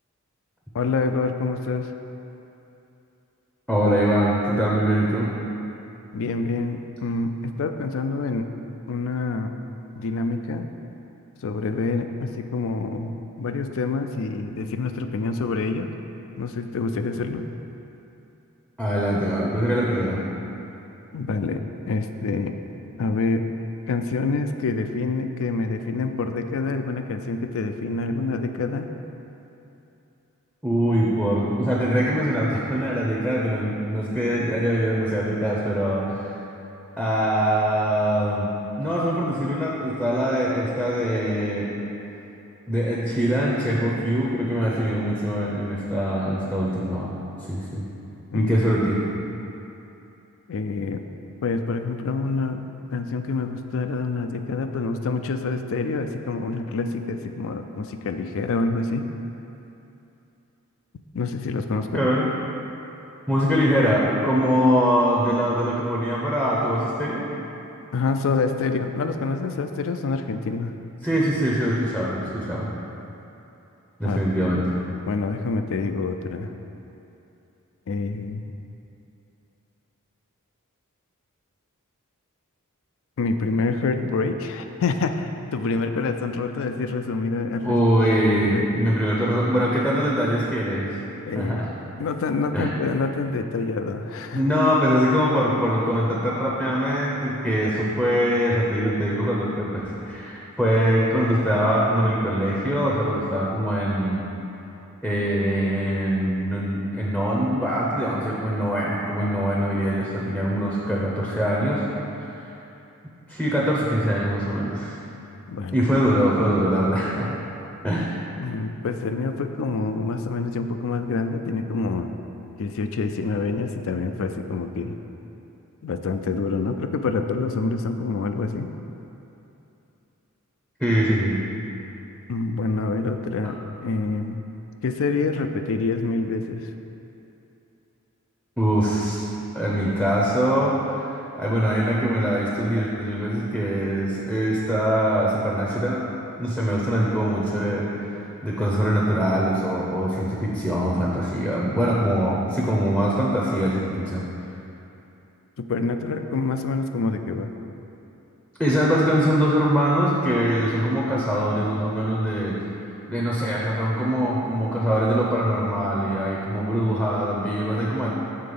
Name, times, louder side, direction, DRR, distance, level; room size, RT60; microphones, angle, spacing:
voice 1, 0.7-1.9 6.1-8.5 8.9-9.5 10.0-10.7 11.4-15.9 16.4-17.4 21.1-22.6 23.0-23.5 23.9-28.9 48.3-48.6 50.5-51.0 51.4-52.7 52.9-59.1 61.1-62.0 67.9-70.7 74.0-74.2 75.1-76.5 77.9-78.4 83.2-87.8 88.3-88.7 91.3-91.6 92.0-94.4 115.5-115.9 118.4-122.1 122.6-125.0 125.8-128.7 132.3-134.4 134.8-136.7 155.6-157.5, left 3 dB, 65° left, 7 dB, 0.4 m, -26 dB
voice 2, 3.7-5.3 18.8-20.2 30.6-36.4 37.0-38.5 38.8-41.7 42.7-47.1 47.4-47.9 48.3-49.0 61.9-62.3 63.3-67.3 71.0-72.7 74.0-74.6 87.6-91.0 91.3-91.7 92.5-92.7 94.3-104.2 105.0-111.8 113.3-115.0 115.7-117.3 117.8-118.1 130.8-131.4 138.6-139.3 139.5-140.7 141.1-146.0 146.4-148.0 148.4-154.2 158.6-162.6 163.1-168.1, equal, ahead, -5 dB, 0.6 m, -23 dB
6.7 x 3.8 x 5.3 m, 2.9 s
head